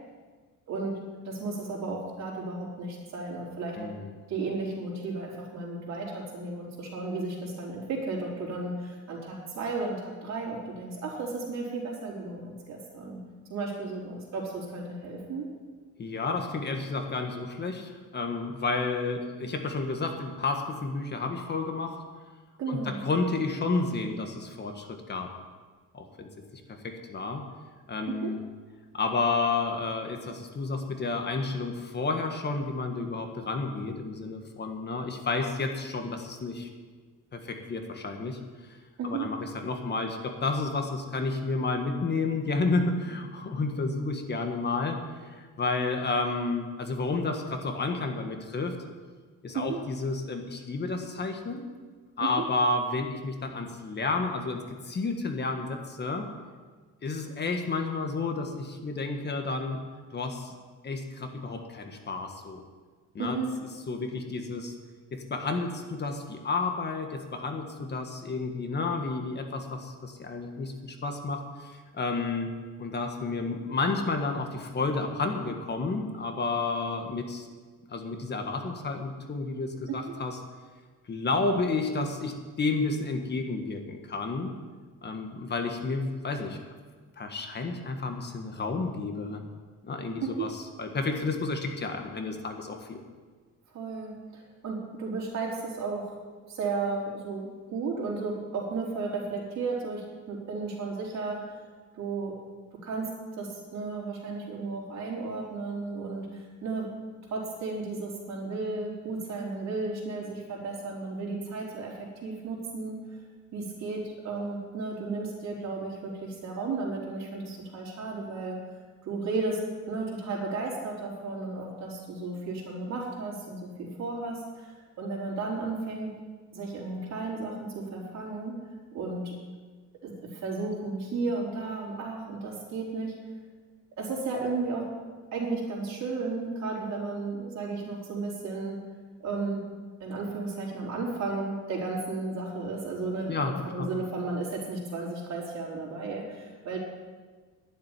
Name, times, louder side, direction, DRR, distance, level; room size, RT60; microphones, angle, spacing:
voice 1, 0.7-1.0 1.2-3.9 4.3-13.2 13.5-15.5 22.6-23.0 28.1-28.3 39.0-39.3 49.5-49.8 52.2-52.3 63.2-63.5 79.9-80.0 90.2-90.5 93.7-96.0 96.5-101.6 101.9-102.4 102.8-106.9 107.3-113.0 113.5-118.6 119.0-119.6 119.9-126.1 126.5-128.6 128.9-129.3 130.0-133.1 134.0-134.9 135.3-138.8 139.2-139.6 140.0-146.8, right 3 dB, 60° right, -3 dB, 4.2 m, -34 dB
voice 2, 3.8-4.1 16.0-22.0 22.7-25.3 25.9-27.4 27.9-28.4 28.9-36.7 37.3-38.4 38.7-38.8 39.0-48.8 49.4-51.6 52.2-56.3 57.0-59.8 60.1-60.5 60.8-62.6 63.1-63.4 63.9-64.7 65.1-72.5 72.8-77.5 77.9-80.4 81.1-84.6 85.0-86.6 87.2-89.4 89.8-93.0 143.3-143.9, left 3 dB, 35° left, 4 dB, 1.6 m, -31 dB
11.5 x 7.5 x 9.9 m, 1.4 s
cardioid pair, 120°, 30 cm